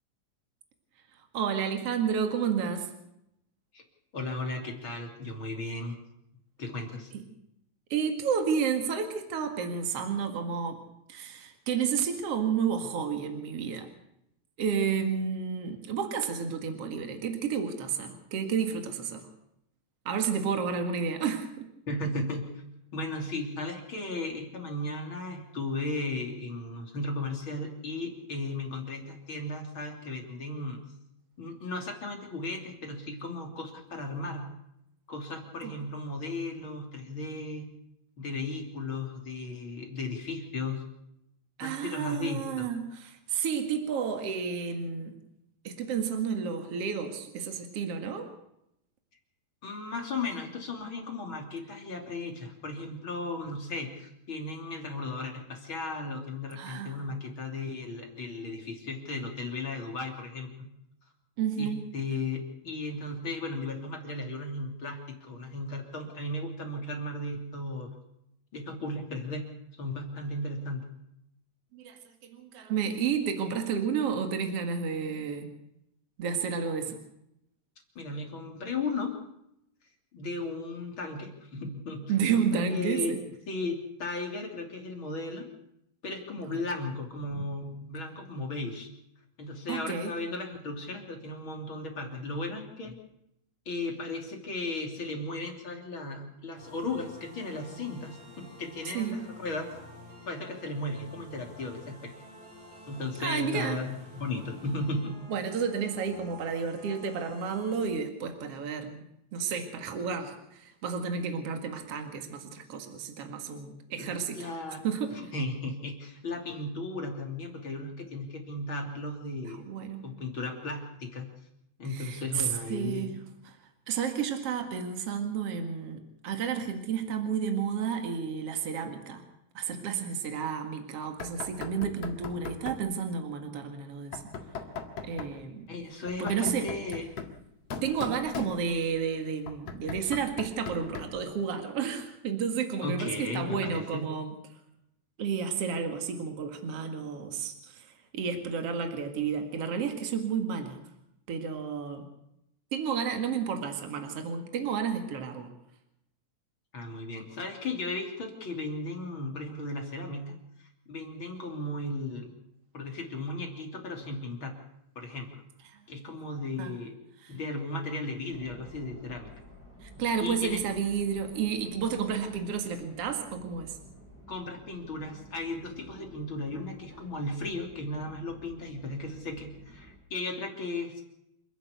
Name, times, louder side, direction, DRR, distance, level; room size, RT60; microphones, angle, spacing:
voice 1, 1.3-2.9 7.1-7.2 7.9-10.8 11.1-13.9 14.6-19.3 20.1-21.7 35.6-35.8 41.6-45.2 45.6-48.3 56.6-57.0 61.4-61.9 71.7-75.5 76.2-77.0 82.1-83.2 86.5-86.6 89.7-90.2 98.8-99.2 103.2-103.8 105.3-109.0 109.3-114.5 114.8-115.1 119.5-120.0 121.9-123.2 123.4-123.6 123.9-129.2 129.5-134.3 135.0-135.7 136.2-136.7 137.8-144.4 145.2-147.9 148.1-150.8 151.3-152.1 152.7-155.5 165.7-165.8 166.6-166.8 167.2-167.4 169.8-173.8, right 6 dB, 55° right, 5 dB, 2.9 m, -31 dB
voice 2, 4.1-6.0 6.6-7.1 21.9-22.6 22.9-30.8 31.4-34.5 35.1-37.7 38.2-40.8 41.6-42.7 49.6-60.7 61.6-67.9 68.5-69.5 69.8-70.9 78.0-79.2 80.1-83.2 83.5-85.5 86.0-88.9 89.4-92.9 93.7-99.7 100.3-102.1 102.9-105.2 114.0-114.8 115.1-119.6 120.0-121.3 121.8-123.2 135.7-137.1 142.8-144.1 156.7-162.3 162.7-164.6 165.0-165.4 165.9-167.0 167.3-169.3 170.2-170.6 174.3-181.1, left 2 dB, 45° left, 2 dB, 3.7 m, -36 dB
sound 1, 96.6-107.8, left 1 dB, 80° right, 9.0 m, -50 dB
Knock, 131.2-132.9 134.1-135.4 136.1-139.0 139.5-141.3, left 5 dB, 60° left, 2.8 m, -40 dB
sound 2, 168.3-180.0, equal, 5° left, 7.2 m, -52 dB
28.5 x 11.0 x 8.3 m, 0.79 s
omnidirectional pair, 3.3 m